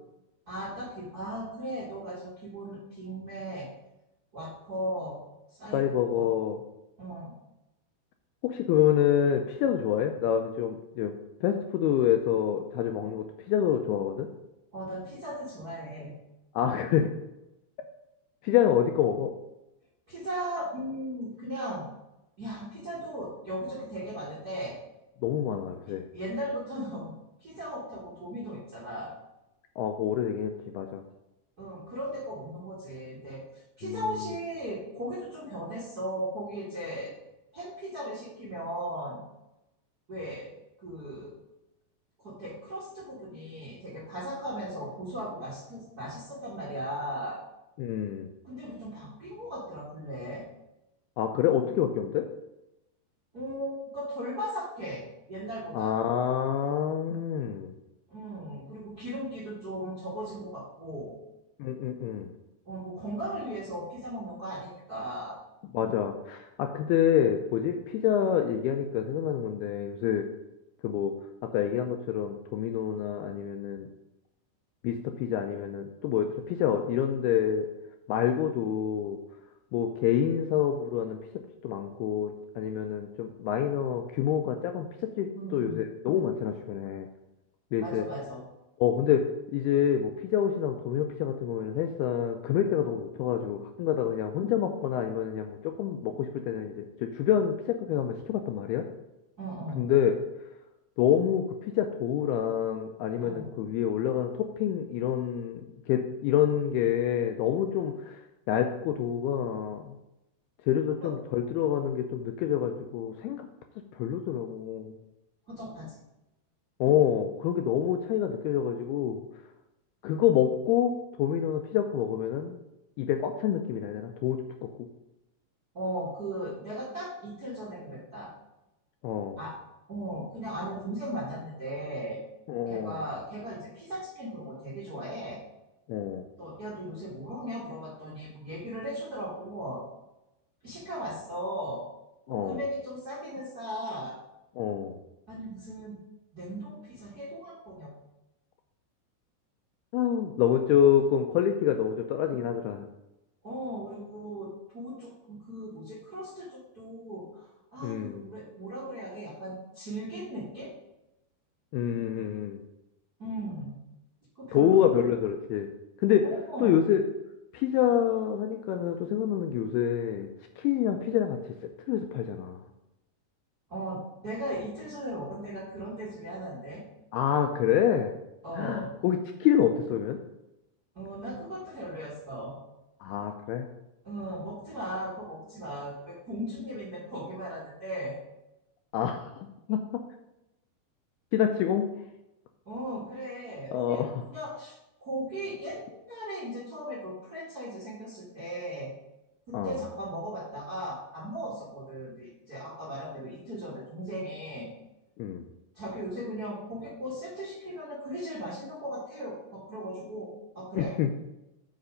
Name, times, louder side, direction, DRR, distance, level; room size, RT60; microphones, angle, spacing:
voice 1, 0.5-3.7 4.3-5.2 5.6-6.3 7.0-7.3 14.7-16.1 20.1-21.9 22.4-24.8 25.8-29.1 31.6-33.4 33.8-37.1 37.5-39.2 40.1-40.5 40.8-41.3 42.2-47.4 48.4-50.4 53.3-55.0 55.3-55.9 58.1-61.1 62.6-65.4 85.3-85.8 87.8-88.4 99.4-99.8 103.2-103.5 111.0-111.1 115.5-116.0 125.7-128.3 129.4-129.6 129.9-132.2 132.7-135.4 136.4-139.8 140.6-141.8 142.3-144.2 145.3-146.0 146.3-147.9 153.4-160.7 163.2-163.8 164.3-164.8 166.2-166.8 173.7-176.8 178.4-178.9 180.9-182.5 184.0-188.1 192.6-194.8 195.0-198.9 199.5-204.7 205.7-210.9, equal, 45° right, -6 dB, 1.2 m, -37 dB
voice 2, 5.7-6.6 8.4-11.1 11.4-14.3 16.6-17.1 18.4-19.3 25.2-26.1 29.8-31.0 33.8-34.0 47.8-48.3 51.2-52.3 55.7-57.7 61.6-62.3 65.7-70.3 70.8-71.1 71.4-73.9 74.8-77.7 78.1-79.2 79.7-81.2 81.6-87.1 87.7-88.1 88.8-98.9 99.8-100.2 101.0-108.2 108.5-109.8 110.7-113.4 114.0-114.9 116.8-119.2 120.0-122.6 123.0-124.7 129.0-129.4 132.5-133.0 135.9-136.3 142.3-142.6 144.6-145.0 149.9-152.8 157.8-158.2 161.7-162.6 164.5-165.7 166.0-166.3 166.6-167.0 167.5-170.3 170.6-172.6 177.1-178.1 178.6-180.2 183.0-183.7 188.9-190.0 191.3-191.9 193.7-194.2 199.5-199.8 205.2-205.4 210.7-211.1, left 9 dB, 85° left, 5 dB, 2.3 m, -27 dB
8.2 x 5.3 x 5.1 m, 0.92 s
omnidirectional pair, 4.9 m